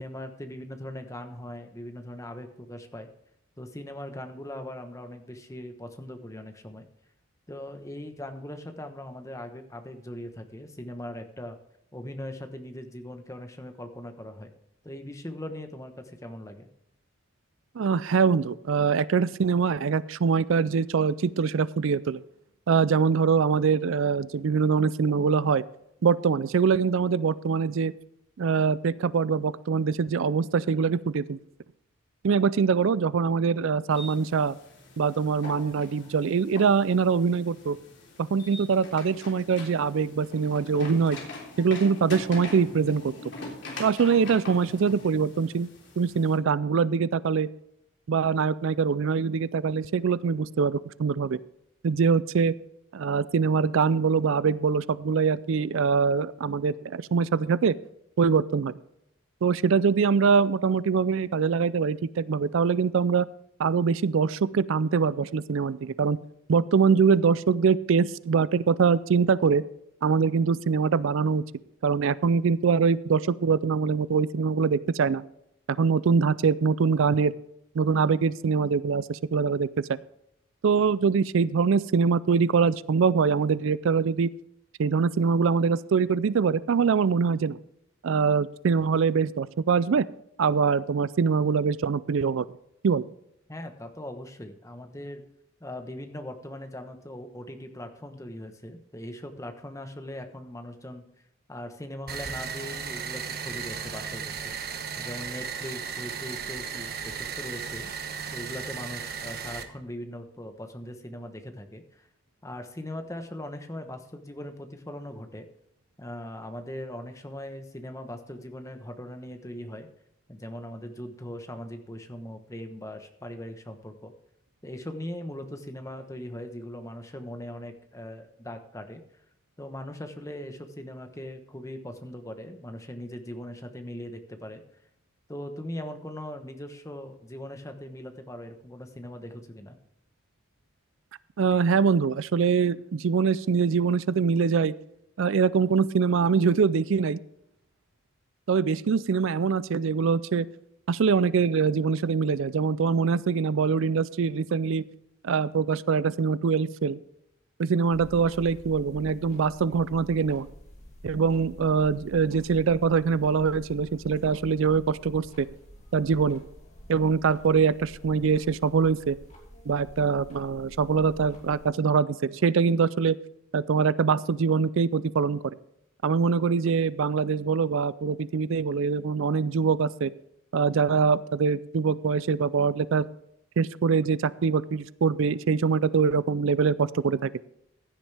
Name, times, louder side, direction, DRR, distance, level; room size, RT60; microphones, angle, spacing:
voice 1, 0.0-3.1 3.6-6.8 7.5-11.6 11.9-14.5 14.8-16.7 93.5-95.2 95.6-101.0 101.5-104.6 105.0-107.9 108.3-112.1 112.4-115.5 116.0-119.9 120.3-124.1 124.6-129.0 129.6-134.6 135.3-139.8, left 1 dB, 15° left, 6 dB, 1.0 m, -40 dB
voice 2, 17.8-22.2 22.7-25.6 26.0-27.9 28.4-31.4 32.2-34.6 35.0-37.8 38.2-41.2 41.6-43.1 43.8-45.7 46.0-47.5 48.1-51.4 51.8-52.5 52.9-57.7 58.2-58.7 59.4-63.3 63.6-66.2 66.5-69.6 70.0-71.4 71.8-75.2 75.8-77.3 77.8-79.9 80.6-84.3 84.8-87.6 88.0-90.1 90.4-92.4 92.8-93.1 141.4-144.7 145.2-147.2 148.5-150.5 150.9-154.8 155.2-157.0 157.6-160.5 161.0-165.5 165.9-166.4 166.9-169.2 169.7-173.2 173.5-175.5 176.0-180.1 180.5-183.1 183.6-187.3, right 5 dB, 70° right, 19 dB, 0.4 m, -23 dB
sound 1, 33.9-46.4, left 2 dB, 55° left, 3.2 m, -43 dB
sound 2, 102.1-109.6, right 6 dB, 45° right, 1.2 m, -35 dB
sound 3, 157.9-171.7, equal, 35° left, 2.8 m, -48 dB
15.5 x 10.0 x 3.4 m, 0.78 s
head